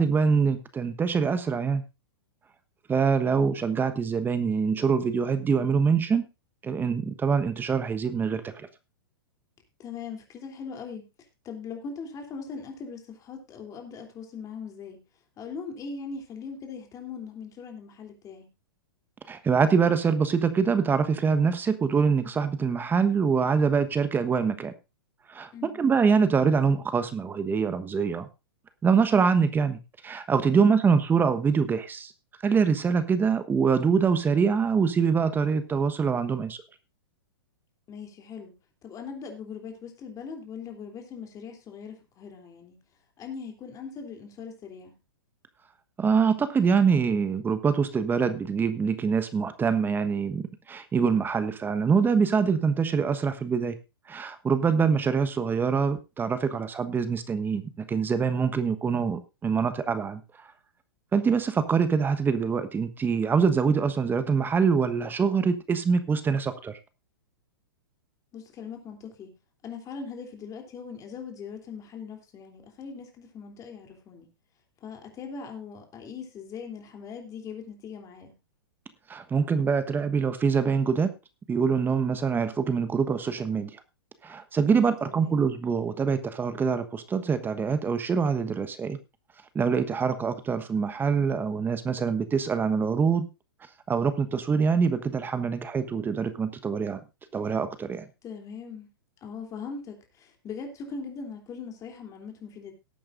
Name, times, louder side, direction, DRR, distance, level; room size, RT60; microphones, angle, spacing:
voice 1, 0.0-1.8 2.9-6.3 6.6-8.7 19.3-24.7 25.3-28.3 28.8-32.1 32.4-36.6 46.0-53.8 54.1-60.5 61.1-66.8 79.1-81.1 81.5-83.8 84.2-89.0 89.5-93.3 93.9-97.0 97.3-98.0, right 5 dB, 15° right, 11 dB, 1.2 m, -24 dB
voice 2, 9.8-11.1 11.4-15.0 15.4-18.5 25.5-25.8 30.5-30.9 37.9-38.5 38.8-42.8 43.2-45.0 68.3-69.4 69.6-74.3 74.8-78.4 85.0-85.4 98.2-98.9 99.2-102.7, left 5 dB, 25° left, 4 dB, 3.2 m, -40 dB
18.5 x 8.7 x 2.6 m, 0.27 s
hypercardioid pair, 115°, 12 cm